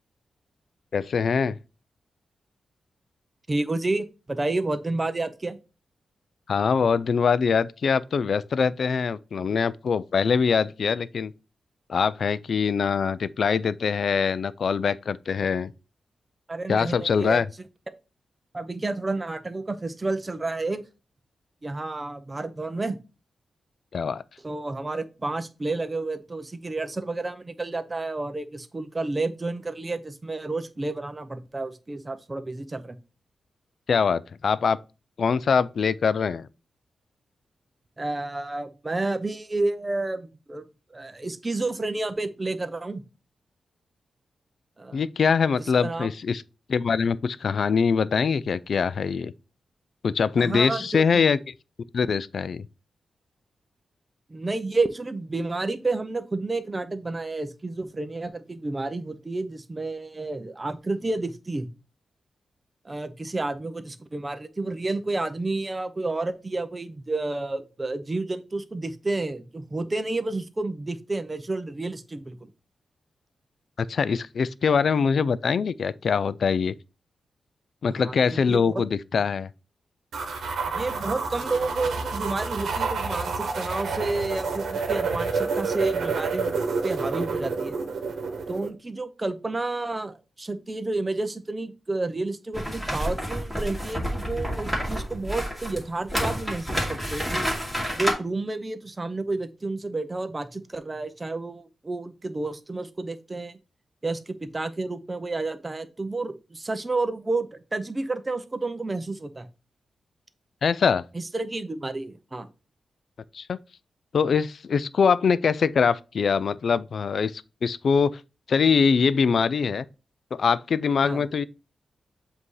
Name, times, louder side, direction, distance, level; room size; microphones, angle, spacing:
voice 1, 0.9-1.6 6.5-11.3 11.9-15.7 16.7-17.5 23.9-24.2 33.9-34.8 35.2-36.5 44.9-46.4 46.7-49.3 50.0-51.4 51.9-52.7 73.8-76.7 77.8-79.5 110.6-111.0 113.3-113.6 114.1-118.2 118.5-119.9 120.3-121.4, left 6 dB, 55° left, 0.3 m, -23 dB
voice 2, 3.5-5.6 16.5-17.4 18.5-20.8 21.6-23.0 24.4-33.0 38.0-40.6 40.9-43.0 44.8-45.0 45.6-46.1 50.4-51.0 54.3-61.7 62.8-72.4 77.8-78.8 80.7-86.6 86.8-87.8 88.5-97.5 97.9-103.6 104.0-109.5 111.1-112.5 121.0-121.3, right 2 dB, 20° right, 0.6 m, -30 dB
sound 1, 80.1-88.7, right 4 dB, 80° right, 1.0 m, -29 dB
sound 2, 92.5-98.1, equal, ahead, 1.8 m, -29 dB
7.5 x 2.7 x 4.7 m
wide cardioid pair, 135°, 0 cm